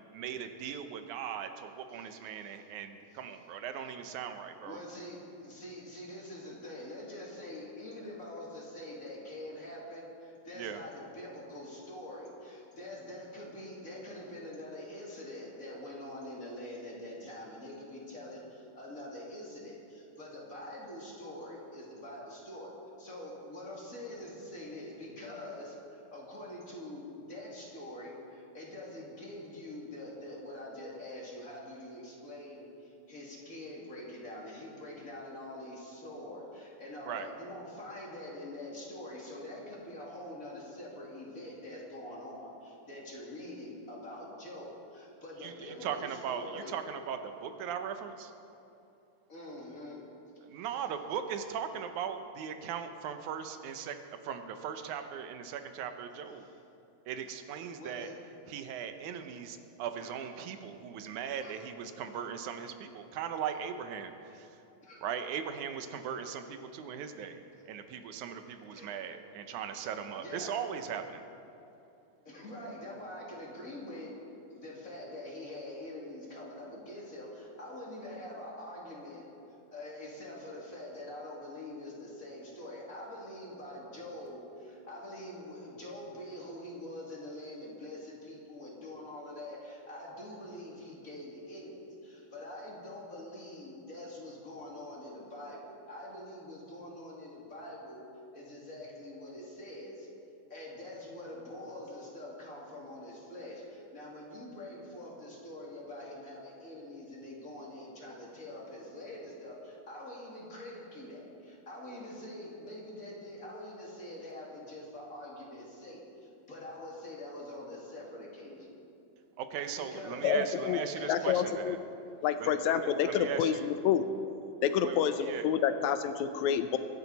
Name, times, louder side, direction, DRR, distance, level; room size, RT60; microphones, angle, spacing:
voice 1, 0.1-4.8 10.6-10.8 37.1-37.3 45.4-48.3 50.4-54.0 54.2-56.5 57.1-58.1 58.5-64.6 65.0-67.4 67.7-71.2 119.4-121.8 122.4-123.7 124.7-125.5, right 8 dB, 90° right, 8 dB, 2.3 m, -38 dB
voice 2, 1.9-2.7 3.1-3.2 4.6-46.7 49.3-50.0 56.4-56.5 57.8-58.1 60.4-60.6 61.3-61.5 62.0-62.1 64.8-65.0 68.7-68.9 70.2-70.5 72.2-74.1 74.6-79.2 79.7-98.0 98.3-100.1 100.5-118.7 119.7-120.3 120.8-121.4, left 1 dB, 30° left, -4 dB, 2.7 m, -45 dB
voice 3, 120.2-121.8 122.2-124.1 124.6-126.8, left 8 dB, 85° left, 10 dB, 2.0 m, -28 dB
23.5 x 10.5 x 4.1 m, 2.8 s
omnidirectional pair, 3.3 m